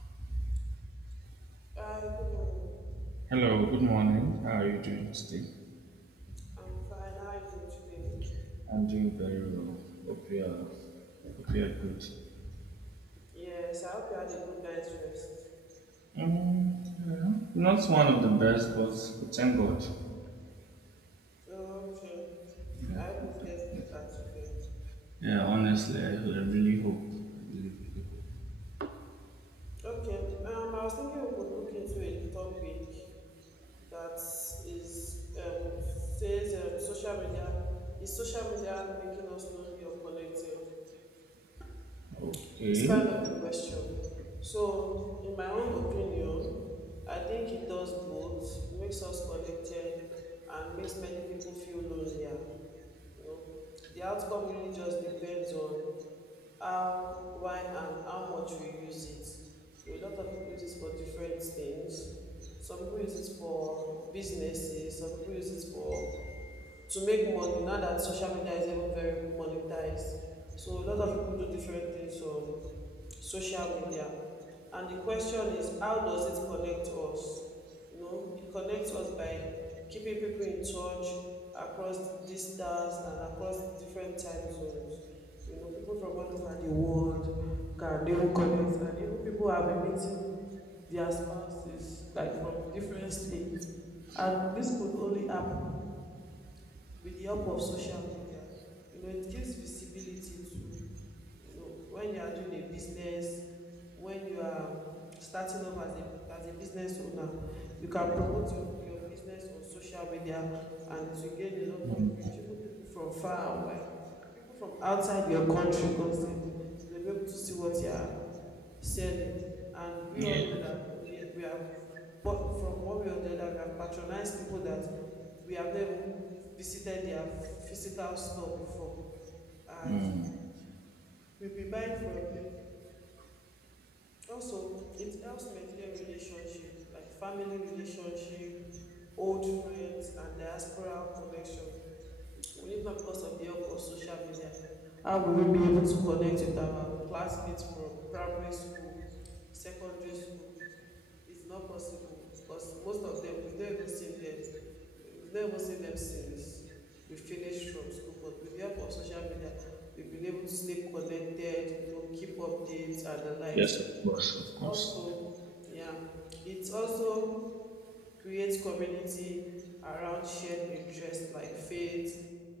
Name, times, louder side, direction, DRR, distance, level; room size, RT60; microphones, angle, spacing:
voice 1, 1.8-2.8 6.3-8.2 13.3-15.2 21.5-22.3 22.7-24.6 29.8-33.0 33.9-37.6 38.0-40.6 41.6-41.7 42.3-42.5 42.7-43.9 44.4-46.5 47.1-49.9 50.5-52.4 53.2-53.4 53.9-55.9 56.6-59.4 59.8-62.1 62.6-70.0 70.6-72.5 73.2-74.1 74.7-77.4 77.9-79.4 79.9-81.1 81.5-84.9 85.5-90.2 90.9-93.5 94.1-95.7 97.0-98.5 98.9-100.8 101.4-103.3 104.0-104.8 105.3-112.6 112.9-113.8 114.3-116.4 116.9-118.1 118.8-119.4 119.7-121.6 122.2-124.8 125.4-126.1 126.5-127.3 127.7-128.9 129.7-130.0 131.4-132.5 134.3-134.7 135.0-138.5 139.2-141.7 142.5-144.5 145.0-148.9 149.5-150.5 151.3-154.4 155.1-156.6 157.1-159.5 159.9-163.6 164.6-165.2 165.7-166.0 166.4-167.3 168.2-169.4 169.8-172.1, equal, ahead, -4 dB, 2.5 m, -36 dB
voice 2, 3.3-5.5 8.7-9.8 10.1-10.7 11.2-12.1 16.2-19.9 22.8-23.3 23.7-23.8 25.2-27.0 27.5-27.7 42.2-43.1 111.8-112.3 120.2-120.5 129.8-130.3 163.5-163.8 164.0-164.9, right 4 dB, 55° right, 9 dB, 0.4 m, -30 dB
11.0 x 9.4 x 6.5 m, 2.2 s
head